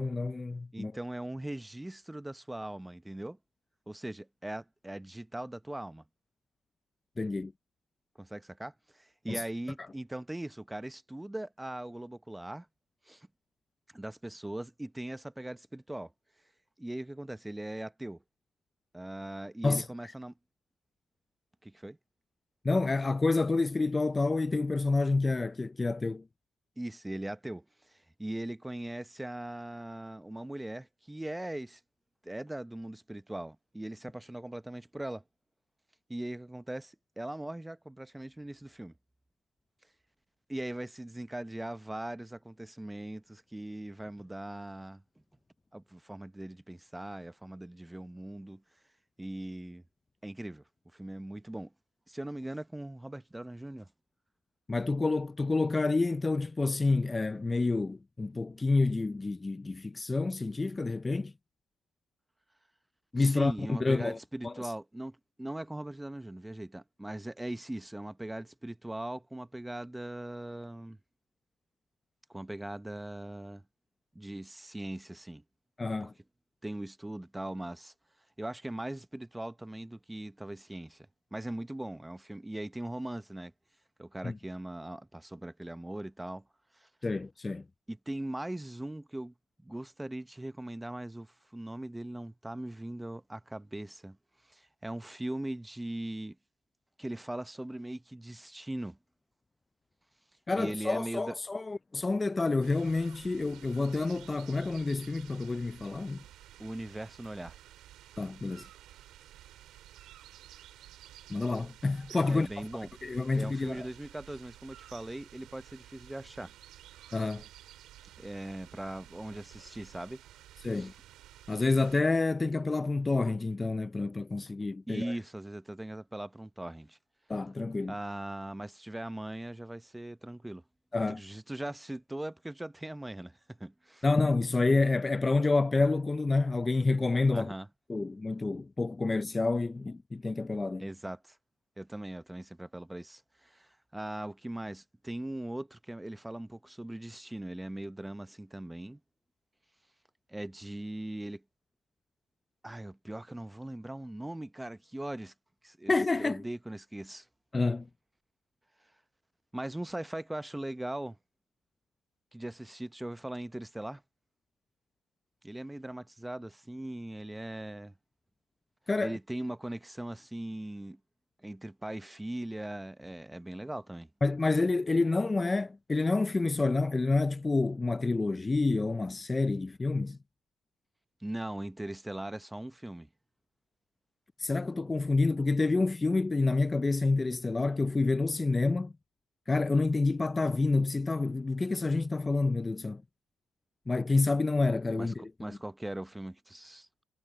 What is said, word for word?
não, não. Então é um registro da sua alma, entendeu? Ou seja, é a, é a digital da tua alma. Entendi. Consegue sacar? E Consigo aí, sacar. então tem isso. O cara estuda a, o globo ocular das pessoas e tem essa pegada espiritual. E aí o que acontece? Ele é ateu. Uh, e Nossa. ele começa na... O que que foi? Não, é a coisa toda espiritual tal, e tem um personagem que é, que, que é ateu. Isso, ele é ateu. E ele conhece a, uma mulher que é, é da, do mundo espiritual. E ele se apaixona completamente por ela. E aí o que acontece? Ela morre já praticamente no início do filme. E aí vai se desencadear vários acontecimentos que vai mudar a forma dele de pensar e a forma dele de ver o mundo. E é incrível. O filme é muito bom. Se eu não me engano, é com Robert Downey júnior Mas tu, colo tu colocaria, então, tipo assim, é, meio um pouquinho de, de, de, de ficção científica, de repente? Misturado Sim, com uma drama. pegada espiritual. Não, não é com Robert Downey júnior, viajei, tá? Mas é, é isso, isso, é uma pegada espiritual com uma pegada... Com uma pegada de ciência, assim. Aham. Porque tem o estudo e tal, mas... Eu acho que é mais espiritual também do que talvez ciência. Mas é muito bom, é um filme... E aí tem um romance, né? Que é o cara Hum, que ama, passou por aquele amor e tal. Sei, sei. E tem mais um que eu gostaria de te recomendar, mas o f- nome dele não tá me vindo à cabeça. É um filme de... que ele fala sobre meio que destino. E Cara, ele é só, meio... só, da- só, só um detalhe, eu realmente, eu, eu vou até anotar, como é que é o nome desse filme que tu acabou de me falar? O Universo no Olhar. Tá, beleza. Manda lá. Pode É continuar bem falando, bom. porque realmente É eu um filme de queria... dois mil e quatorze, mas como eu te falei, ele pode ser difícil de achar. Aham, É, pra onde assistir, sabe? sei. Às vezes até tem que apelar para um torrent, então, né, para para conseguir pegar. Isso, às vezes até tem que apelar para um torrent. Tá, tranquilo. Ah, mas se tiver a manha, já vai ser tranquilo. Aham. Se tu já citou, é porque tu já tem a manha, né? Não, não, isso aí é, é para onde eu apelo quando, né, alguém recomenda uma coisa Aham, muito, muito pouco comercial e, e, e tem que apelar, né? exato. Eu também, eu também sempre apelo pra isso. Ah, o que mais? Tem um outro que é- ele fala um pouco sobre destino. Ele é meio drama assim também. É de ele. Ai, o pior que eu não vou lembrar o nome, cara. Que ódio. Eu, eu odeio quando eu esqueço. Ah, Mas um sci-fi que eu acho legal que de assistir, tu já ouviu falar em Interestelar? Ele é meio dramatizado assim, ele é. Ele cara, tem uma conexão assim entre pai e filha. É, é bem legal também. mas, mas ele, ele não é, ele não é um filme só, não. Ele não é tipo uma trilogia ou uma série de filmes. Não, Interestelar é só um filme. Será que eu tô confundindo? Porque teve um filme na minha cabeça Interestelar que eu fui ver no cinema. Cara, eu não entendi patavina. Você tá, do que que essa gente tá falando, meu Deus do céu? Mas quem sabe não era, cara, o Mas, qual- mas Interestelar. qual que era o filme que tu.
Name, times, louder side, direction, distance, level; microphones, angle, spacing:
voice 1, 0.0-0.9 7.2-7.5 9.3-9.4 19.6-19.9 22.6-26.2 54.7-61.3 63.1-64.2 64.4-64.5 75.8-76.1 84.2-84.4 87.0-87.6 100.5-106.2 108.2-108.7 111.3-112.6 113.0-113.9 117.1-117.4 120.6-120.9 121.5-125.1 127.3-127.9 130.9-131.2 134.0-137.5 137.9-140.9 155.9-156.4 157.5-157.9 168.9-169.1 174.2-180.2 184.4-188.9 189.5-193.0 193.9-195.6, left 3 dB, 25° left, 0.4 m, -28 dB
voice 2, 0.7-3.4 3.9-6.0 8.2-12.7 13.1-13.3 13.9-16.1 16.8-18.2 18.9-20.3 21.6-22.0 26.8-27.6 28.2-31.8 32.2-35.2 36.1-38.9 40.5-45.0 45.7-48.6 49.2-49.8 50.2-50.6 50.9-51.7 52.1-53.9 63.2-71.0 72.3-73.6 74.1-75.4 76.0-76.1 76.6-77.9 78.4-83.5 84.0-86.4 86.8-86.9 87.9-89.3 89.6-94.2 94.5-96.4 97.0-99.0 100.6-101.3 106.6-107.6 112.3-112.9 113.3-116.5 118.2-120.2 120.7-120.9 124.9-127.0 127.9-130.6 131.1-134.0 137.3-137.7 140.8-141.4 141.8-149.0 150.3-151.4 152.6-155.3 155.6-155.9 156.2-157.3 159.5-161.2 162.3-164.0 165.4-167.9 169.0-171.0 171.4-174.1 181.2-183.1 195.0-195.1 195.4-196.9, right 1 dB, 10° right, 0.8 m, -40 dB
sound 1, 102.6-122.0, right 13 dB, 85° right, 3.9 m, -53 dB
cardioid pair, 90°, 0 cm